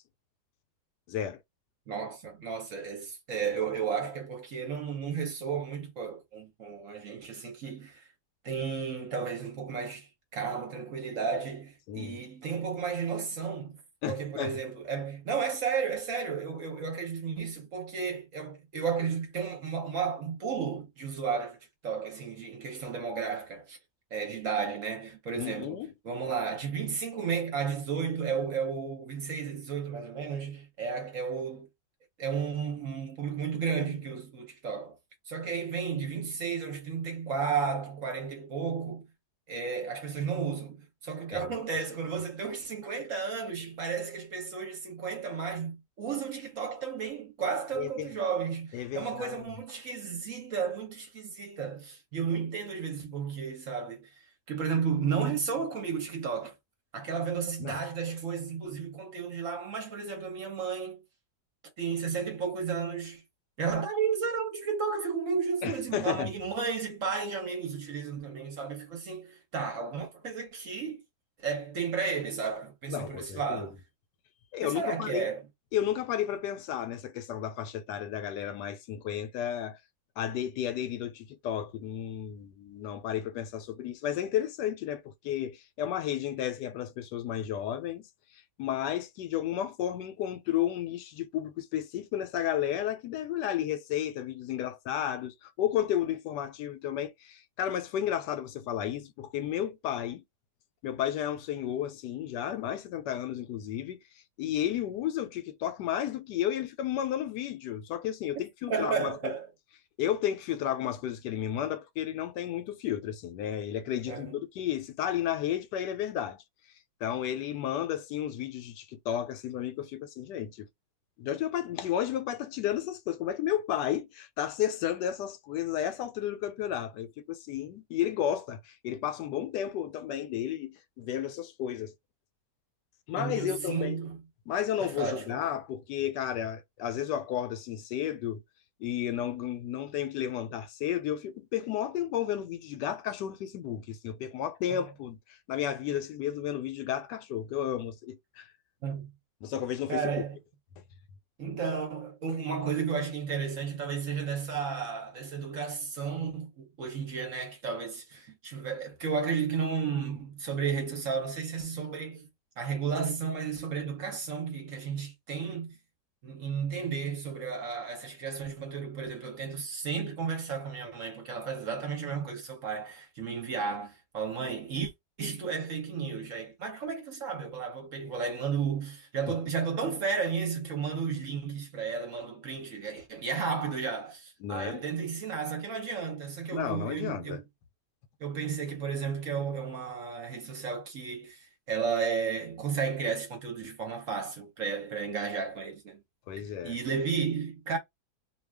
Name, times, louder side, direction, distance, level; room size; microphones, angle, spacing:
voice 1, 1.1-1.4 11.9-12.2 14.0-14.6 25.4-25.9 41.3-41.5 47.7-48.1 48.7-49.4 57.6-57.8 65.6-66.3 72.9-73.7 74.5-75.3 75.7-79.8 80.2-88.1 88.6-100.2 100.8-104.0 104.4-109.3 110.0-116.4 117.0-120.7 121.2-131.9 133.1-134.0 134.5-138.4 138.8-145.2 145.5-148.5 149.4-150.2 179.3-179.4 184.4-184.8 186.5-187.4 196.3-196.7, left 10 dB, 85° left, 1.2 m, -32 dB
voice 2, 1.9-8.1 8.4-13.8 14.1-21.6 21.8-23.8 24.1-25.8 26.0-31.7 32.2-35.0 35.3-39.1 39.5-54.2 54.5-56.5 56.9-61.0 61.8-63.2 63.6-71.0 71.4-73.8 74.6-75.4 108.7-109.5 114.1-114.4 133.2-134.2 134.8-135.5 144.7-144.8 145.9-146.0 148.8-149.1 149.9-150.4 151.4-162.3 162.6-165.8 166.2-174.9 175.2-187.4 188.2-196.0 196.6-197.8, right 6 dB, 60° right, 1.1 m, -33 dB
2.7 x 2.3 x 3.3 m
omnidirectional pair, 1.8 m